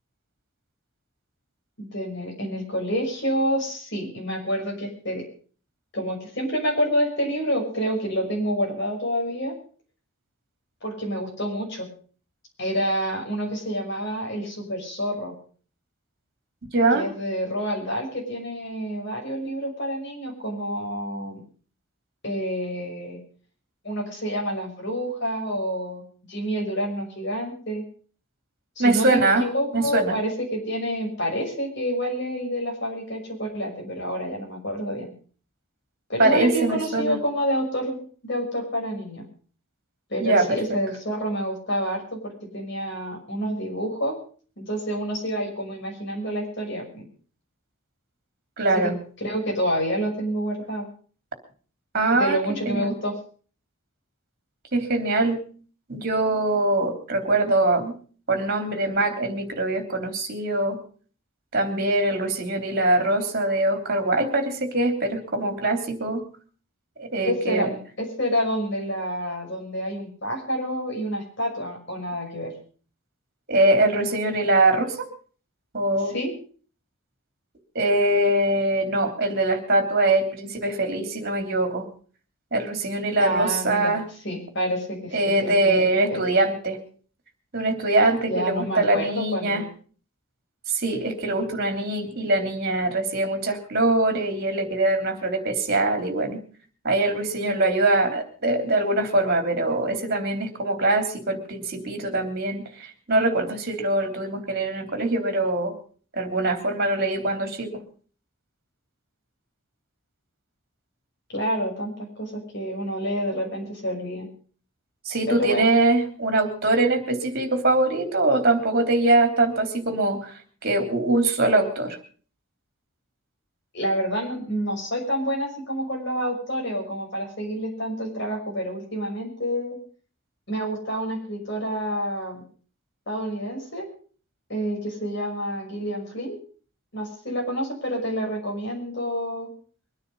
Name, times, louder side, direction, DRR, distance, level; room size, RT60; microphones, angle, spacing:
voice 1, 1.8-5.2 5.9-9.5 10.8-11.9 12.6-15.3 16.9-21.4 22.2-23.2 23.8-27.8 28.8-35.1 36.1-38.0 38.2-39.2 40.1-44.2 44.6-47.0 48.7-48.9 49.2-50.9 52.1-53.1 67.3-72.5 76.1-76.3 83.2-84.0 84.2-85.7 86.1-86.3 88.2-89.6 111.3-114.3 115.3-115.7 123.7-129.8 130.5-132.4 133.1-133.9 134.5-136.4 136.9-139.5, equal, 55° left, 1 dB, 6.0 m, -28 dB
voice 2, 16.7-17.1 28.8-29.4 29.7-30.2 36.2-37.2 40.2-40.6 48.6-49.0 51.9-52.4 52.6-52.9 54.7-55.4 55.9-57.9 58.3-60.8 61.5-66.2 67.0-67.7 73.5-75.1 75.7-76.1 77.7-81.9 82.5-84.0 85.1-86.8 87.5-89.6 90.7-96.4 96.8-105.8 106.1-107.8 115.0-120.3 120.6-122.0, right 2 dB, 45° right, 6 dB, 3.2 m, -23 dB
23.0 x 9.8 x 5.5 m, 0.43 s
head